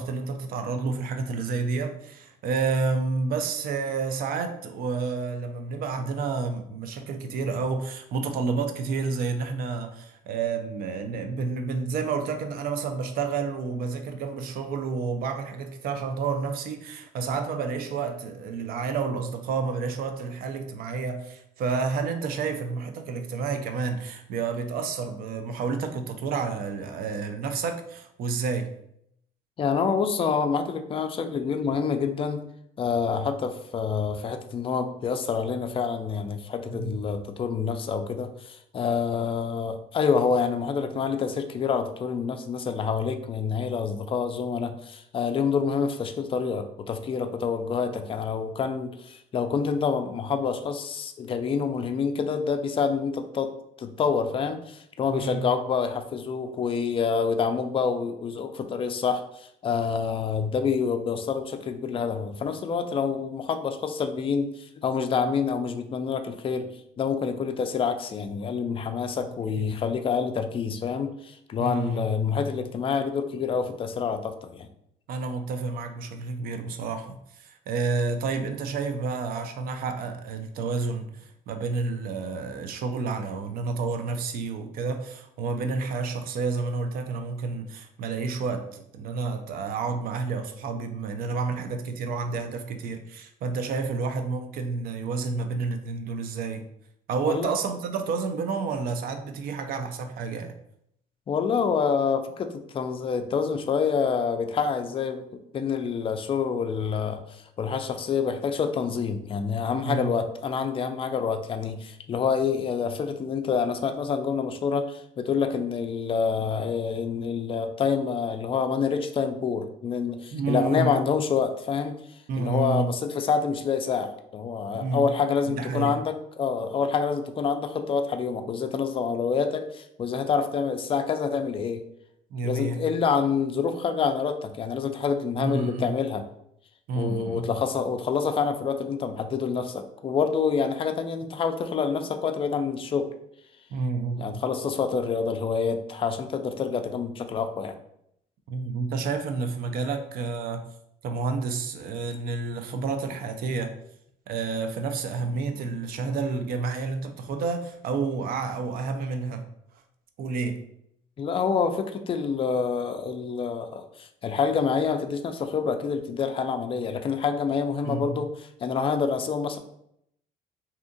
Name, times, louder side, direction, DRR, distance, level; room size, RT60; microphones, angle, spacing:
voice 1, 0.0-28.7 36.7-36.9 55.1-55.5 69.6-69.7 71.6-72.1 75.1-96.6 97.1-100.5 109.8-110.1 120.3-121.0 122.3-122.9 124.7-125.1 125.5-125.9 132.3-132.8 135.4-135.9 136.9-137.5 143.7-144.4 148.5-150.7 151.0-153.8 154.3-159.5 160.2-160.6 167.8-168.2, right 4 dB, 65° right, 6 dB, 0.4 m, -30 dB
voice 2, 29.6-32.4 32.8-53.5 53.8-74.7 97.2-97.5 101.3-131.8 132.4-136.2 136.9-143.1 144.2-147.8 161.2-169.6, left 6 dB, 35° left, 8 dB, 0.3 m, -27 dB
2.7 x 2.4 x 2.6 m, 0.74 s
supercardioid pair, 90°, 17 cm